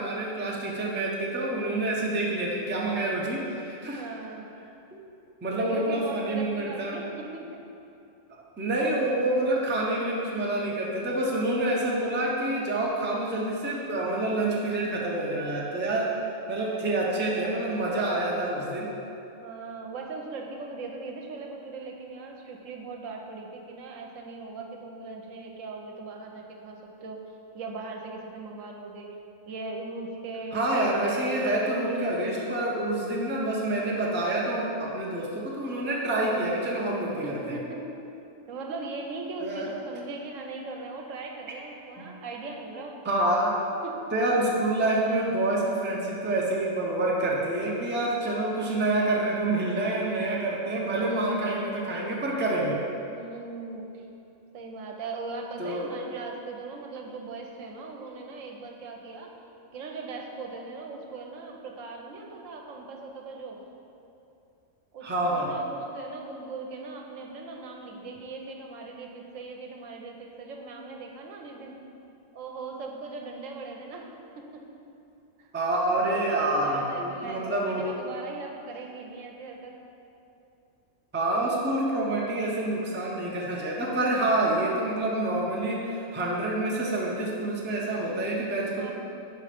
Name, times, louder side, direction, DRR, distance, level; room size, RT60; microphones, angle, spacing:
voice 1, 0.0-4.0 4.9-5.0 5.4-7.0 8.3-16.1 16.5-18.9 30.5-37.6 39.4-39.7 42.0-42.1 43.0-43.5 44.1-52.8 55.6-55.9 65.0-65.5 75.5-77.8 81.1-88.9, right 1 dB, 15° right, -3 dB, 0.4 m, -27 dB
voice 2, 3.9-4.5 5.5-7.4 16.6-17.6 19.4-27.2 27.5-29.1 29.5-32.2 33.1-33.6 37.2-37.9 38.5-43.4 43.8-44.0 53.1-54.0 54.5-59.3 59.7-63.6 64.9-71.8 72.3-74.1 74.4-74.6 75.4-75.5 75.9-79.8 88.8-88.9, right 3 dB, 80° right, 1 dB, 1.0 m, -39 dB
5.0 x 4.3 x 5.0 m, 2.8 s
omnidirectional pair, 1.3 m